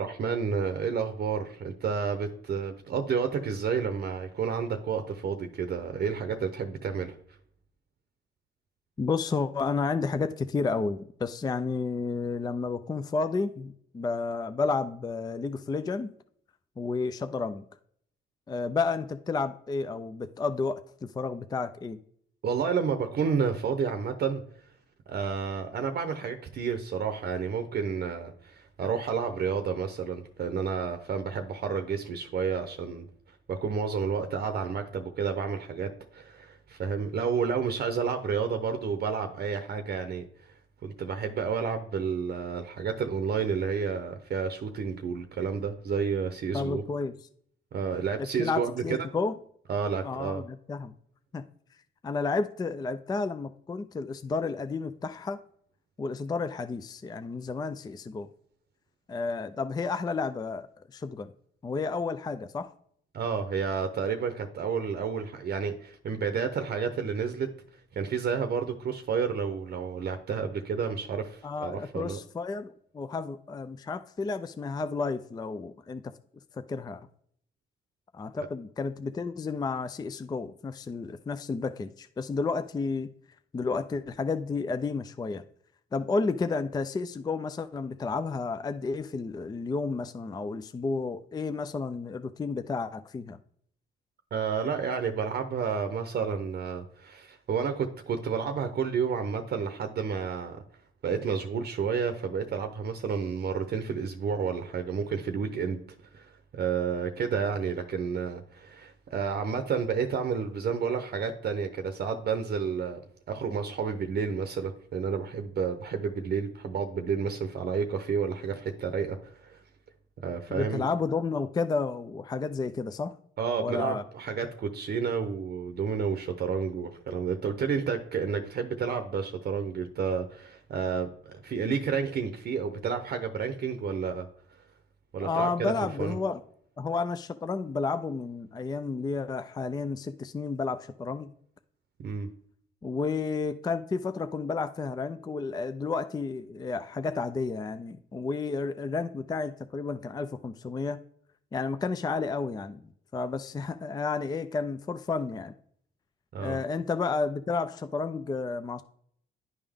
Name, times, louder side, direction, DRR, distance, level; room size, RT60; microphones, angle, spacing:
voice 1, 0.0-7.1 22.4-24.4 25.1-33.0 33.5-40.5 40.8-46.8 47.7-49.0 49.7-50.4 63.1-67.5 67.9-72.2 94.3-100.6 101.0-105.8 106.1-113.0 113.3-119.6 120.2-120.9 123.4-134.2 135.1-135.7 136.0-136.2 142.0-142.3 156.3-156.6, right 6 dB, 50° right, 7 dB, 0.7 m, -30 dB
voice 2, 9.0-16.1 16.8-17.6 18.5-22.0 46.5-47.2 48.4-49.4 50.0-50.9 51.3-51.4 52.0-55.4 56.0-58.3 59.1-61.3 61.6-62.7 71.4-76.1 76.5-77.1 78.1-83.1 83.5-85.4 85.9-93.4 120.5-123.1 123.6-124.0 135.2-136.4 136.8-141.3 142.8-151.0 151.5-152.8 153.1-155.5 156.4-158.8, left 4 dB, 20° left, 10 dB, 0.4 m, -31 dB
11.0 x 3.6 x 3.4 m, 0.64 s
cardioid pair, 90°, 20 cm